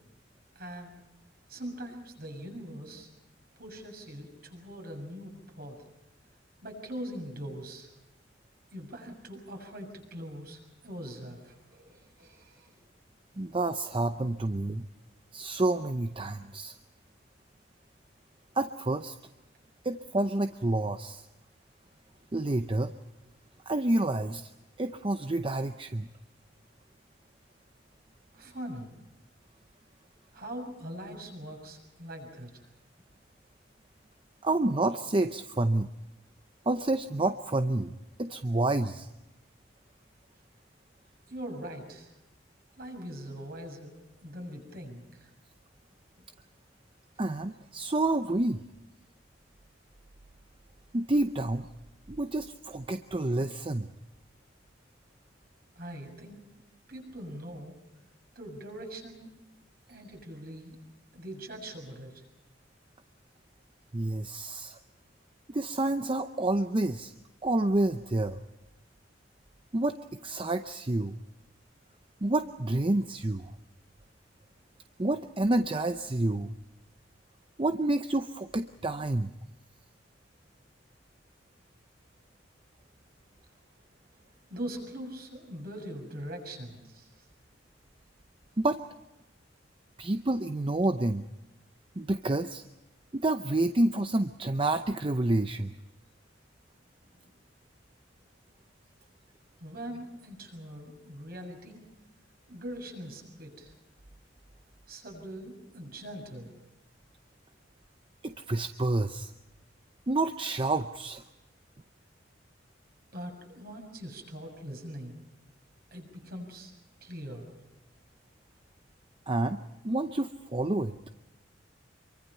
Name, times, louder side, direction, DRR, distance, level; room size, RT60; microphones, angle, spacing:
voice 1, 0.5-1.0 1.5-3.1 3.6-5.8 6.6-7.9 8.7-12.8 28.3-28.9 30.3-32.7 41.3-42.1 42.8-44.0 44.2-45.3 55.7-56.4 56.9-57.8 58.3-59.3 59.9-60.8 61.1-62.2 84.1-84.2 84.5-87.3 97.0-97.2 99.6-101.8 102.5-103.7 104.9-106.5 113.1-115.2 115.9-116.7 117.0-117.5, equal, 50° right, 2 dB, 6.8 m, -42 dB
voice 2, 13.4-14.9 15.3-16.7 18.6-19.1 19.8-21.3 22.3-22.9 23.7-24.5 24.8-26.1 34.4-35.9 36.7-39.1 47.2-48.6 50.9-51.7 52.1-53.9 63.9-64.8 65.5-67.1 67.4-68.4 69.7-70.0 70.2-71.2 72.2-73.5 75.0-76.6 77.6-79.3 88.6-88.8 90.0-91.3 92.0-92.6 93.1-95.7 108.2-109.3 110.1-111.2 119.3-121.0, right 2 dB, 25° right, 8 dB, 0.7 m, -29 dB
26.5 x 24.0 x 5.6 m, 0.98 s
head